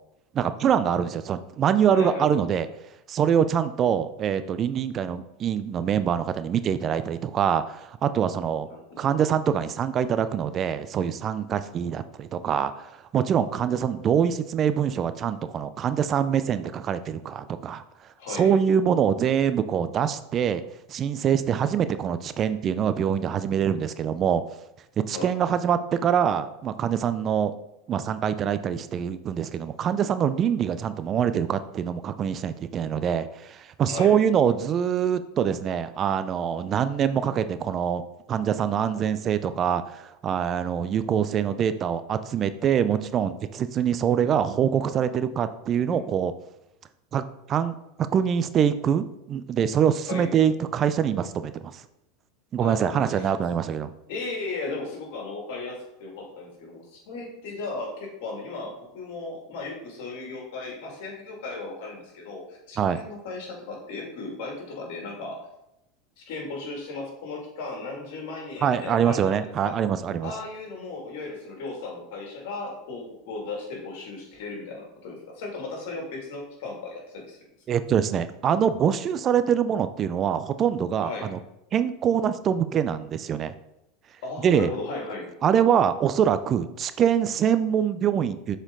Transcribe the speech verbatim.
なんかプランがあるんですよ。そのマニュアルがあるので、それをちゃんと、えっと、倫理委員会の委員のメンバーの方に見ていただいたりとか、あとはその、患者さんとかに参加いただくので、そういう参加費だったりとか、もちろん患者さんの同意説明文書がちゃんとこの患者さん目線で書かれてるかとか、そういうものを全部こう出して、申請して初めてこの治験っていうのが病院で始めれるんですけども、で治験が始まってから、まあ、患者さんのまあ、参加いただいたりしていくんですけども、患者さんの倫理がちゃんと守られているかっていうのも確認しないといけないので、まあ、そういうのをずっとですね、あの、何年もかけてこの患者さんの安全性とか、あの、有効性のデータを集めて、もちろん適切にそれが報告されているかっていうのをこう、確認していく。で、それを進めていく会社に今勤めてます。ごめんなさい、話が長くなりましたけど。ええー、でもすごくあの、わかりやすくてよかったんですけど、それってじゃあ結構あの、今僕も、まあよくそういう業界、まあ製薬業界はわかるんですけど、治はい。験の会社とかってよくバイトとかでなんか、試験募集してます。この期間何十万円はい、あみたいなのありますよね。はい、あるじゃないですか。ります、あります。ああいうのも、いわゆるその、りょうさんの会社が広告を出して募集しているみたいなことですか？それとまたそれを別の機関がやってたりするんですか？えっとですね、あの募集されてるものっていうのは、ほとんどが、はい。あの、健康な人向けなんですよね。ああ、なるほど。で、はいはい。あれはおそらく治験専門病院って言っ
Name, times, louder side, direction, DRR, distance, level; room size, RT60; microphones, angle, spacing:
voice 1, 0.3-2.7 3.1-8.7 9.0-17.8 18.3-20.6 20.9-24.4 25.1-27.5 27.9-38.0 38.3-46.3 47.1-47.7 48.1-51.8 52.5-53.9 62.8-63.0 68.6-70.3 77.7-81.4 81.7-83.5 84.4-84.7 85.4-88.6, right 8 dB, 35° right, 12 dB, 0.4 m, -24 dB
voice 2, 1.9-2.3 8.7-9.0 18.2-18.5 25.1-25.4 33.9-34.2 45.8-46.0 50.1-50.3 52.6-53.3 54.1-65.4 66.2-69.8 70.2-77.4 81.0-81.3 84.2-85.3, left 3 dB, 70° left, 0 dB, 2.4 m, -36 dB
7.0 x 4.4 x 3.8 m, 0.86 s
hypercardioid pair, 105°, 0 cm